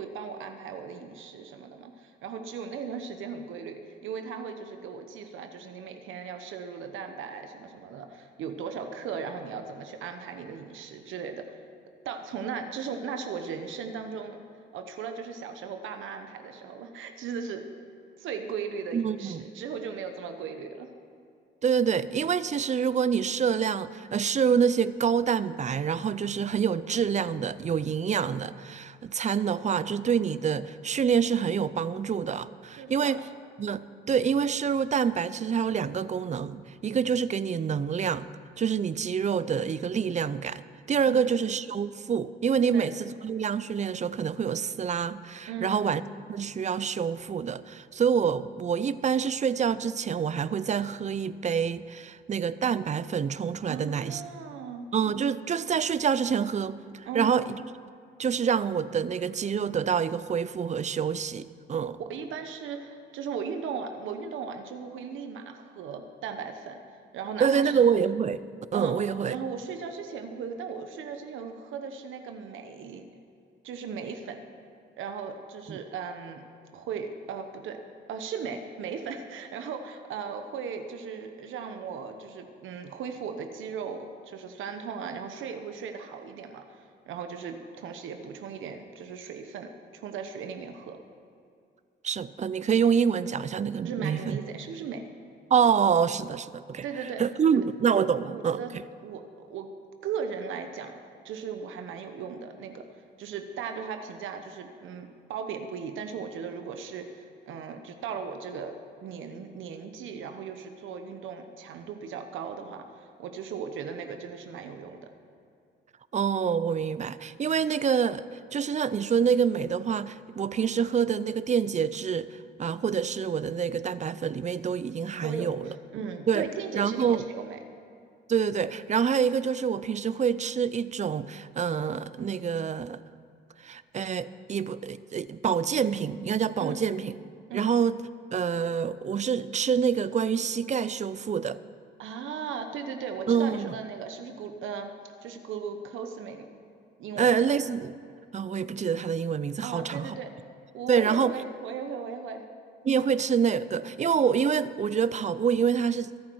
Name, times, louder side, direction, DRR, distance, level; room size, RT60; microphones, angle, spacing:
voice 1, 0.0-11.6 12.0-14.4 14.7-17.6 18.2-20.9 32.8-33.2 41.1-41.4 42.6-42.9 45.5-45.8 53.7-54.9 57.1-57.4 62.1-66.8 67.1-67.7 68.7-69.0 69.2-73.0 73.6-74.4 75.0-76.4 76.7-77.8 78.1-91.0 93.8-95.1 96.8-97.2 98.2-98.7 99.0-99.7 100.0-101.0 101.2-102.9 103.2-108.8 109.0-115.1 125.2-127.6 136.6-136.8 137.5-137.7 142.0-144.9 145.2-146.5 147.0-147.4 149.6-150.3 150.7-152.5, right 6 dB, 80° right, 6 dB, 1.1 m, -37 dB
voice 2, 18.9-19.4 21.6-33.2 33.6-38.3 38.6-40.6 40.9-46.0 46.3-54.2 54.9-57.5 58.2-62.0 67.4-68.4 68.7-69.4 75.7-75.8 92.0-94.4 95.5-96.8 97.2-98.6 116.1-118.2 118.5-125.7 126.3-126.5 126.8-127.2 128.3-133.0 133.6-137.1 137.5-137.9 138.3-141.6 143.3-143.7 147.2-147.9 148.3-150.2 150.9-151.3 152.8-156.1, right 7 dB, 35° right, 16 dB, 0.5 m, -26 dB
23.5 x 8.5 x 4.7 m, 2.4 s
cardioid pair, 90°, 20 cm